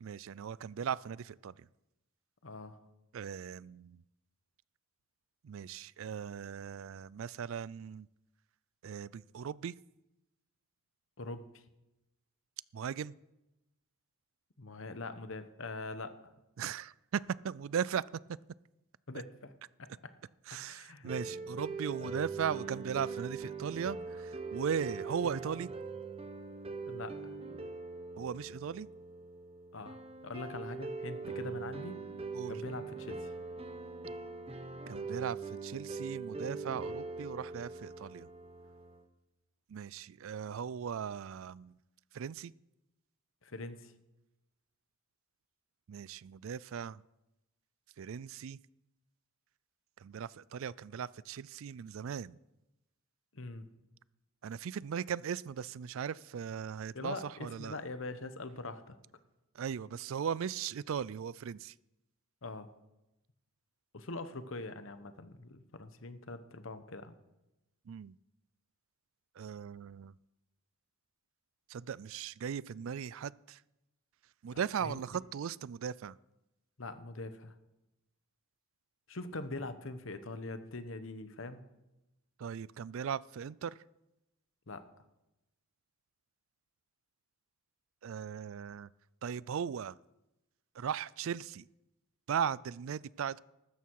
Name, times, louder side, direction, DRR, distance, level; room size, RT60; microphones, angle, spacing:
voice 1, 0.0-1.5 3.1-4.0 5.4-8.1 8.8-9.7 12.7-13.2 16.6-18.0 20.5-25.7 28.2-28.9 32.3-32.5 34.9-35.4 35.6-38.3 39.7-41.7 42.1-42.5 45.9-47.0 48.0-48.6 50.0-52.4 54.4-57.8 59.6-61.7 67.9-68.1 69.4-70.1 71.7-73.6 74.4-76.1 82.4-83.8 88.0-88.9 89.2-89.9 90.8-91.7 92.3-93.4, right 7 dB, 70° right, 22 dB, 0.4 m, -38 dB
voice 2, 2.4-2.8 11.2-11.6 14.6-16.3 19.1-19.5 19.8-20.1 20.6-21.1 26.8-27.3 29.7-32.0 32.5-33.3 43.4-43.9 53.3-53.7 56.9-59.0 62.4-62.7 63.9-67.1 74.5-75.0 76.8-77.5 79.1-81.6 84.7-84.9, left 2 dB, 65° left, 11 dB, 1.0 m, -43 dB
sound 1, 21.0-39.0, right 4 dB, 25° right, 0.9 m, -42 dB
14.5 x 13.0 x 4.7 m, 0.95 s
head